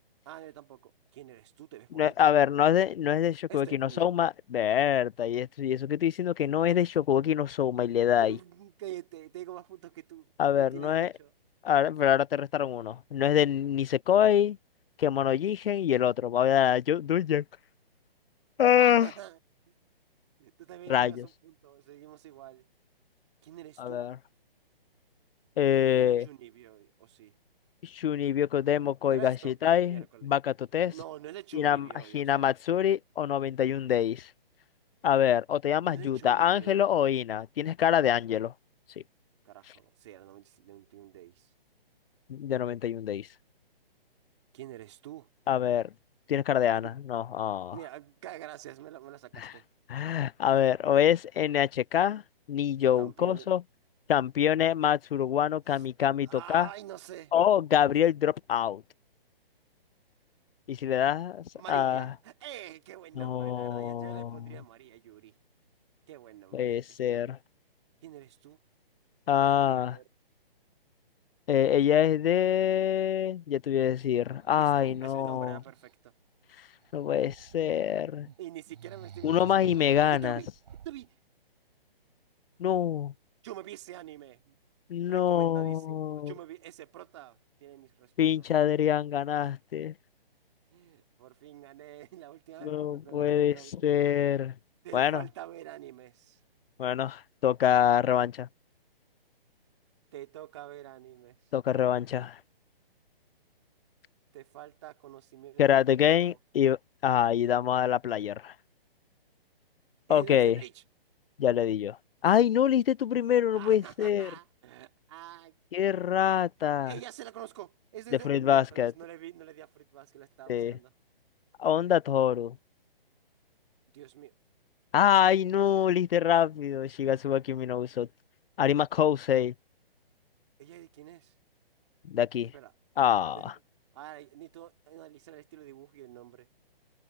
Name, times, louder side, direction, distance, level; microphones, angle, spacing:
voice 1, 0.2-2.3 3.5-4.1 8.2-10.3 10.5-11.3 18.7-19.4 19.7-19.8 20.4-22.7 23.4-24.0 25.9-27.3 29.1-29.5 29.9-30.3 30.9-32.5 35.9-36.8 39.4-41.5 44.5-45.3 47.7-49.6 53.0-53.5 56.3-57.3 61.6-65.3 66.1-67.4 68.0-68.6 69.5-70.0 74.5-75.9 78.4-79.6 80.2-80.5 80.8-81.1 83.4-84.6 85.1-88.3 90.7-93.7 94.8-96.4 100.1-101.4 104.3-106.2 110.1-110.8 113.5-115.5 115.8-116.1 116.6-120.9 123.9-124.3 130.6-131.3 132.5-132.7 133.3-133.6 133.9-136.5, right 14 dB, 30° right, 3.0 m, -46 dB
voice 2, 1.9-8.4 10.4-11.1 11.6-14.6 15.0-17.4 18.6-19.1 20.9-21.3 23.8-24.2 25.6-26.3 27.8-30.9 31.5-31.9 32.1-34.3 35.0-38.5 42.3-43.3 45.5-45.9 46.3-47.8 49.4-49.5 49.9-52.2 52.5-53.6 54.1-56.7 57.3-58.8 60.7-62.1 63.2-64.3 66.5-67.4 69.3-70.0 71.5-75.6 76.9-78.3 79.2-80.4 82.6-83.1 84.9-86.3 88.2-89.9 92.6-93.6 93.8-94.5 94.9-95.2 96.8-98.5 101.5-102.4 105.6-108.5 110.1-110.6 111.4-112.0 112.2-114.3 115.7-116.9 118.2-118.9 120.5-120.8 121.6-122.6 124.9-128.1 128.6-129.5 132.1-132.5 133.0-133.5, left 10 dB, 70° left, 0.5 m, -25 dB
sound 1, 73.9-74.1 74.4-75.9 76.8-77.9 78.2-78.4 78.7-81.1, right 9 dB, 45° right, 4.6 m, -49 dB
hypercardioid pair, 170°, 30 cm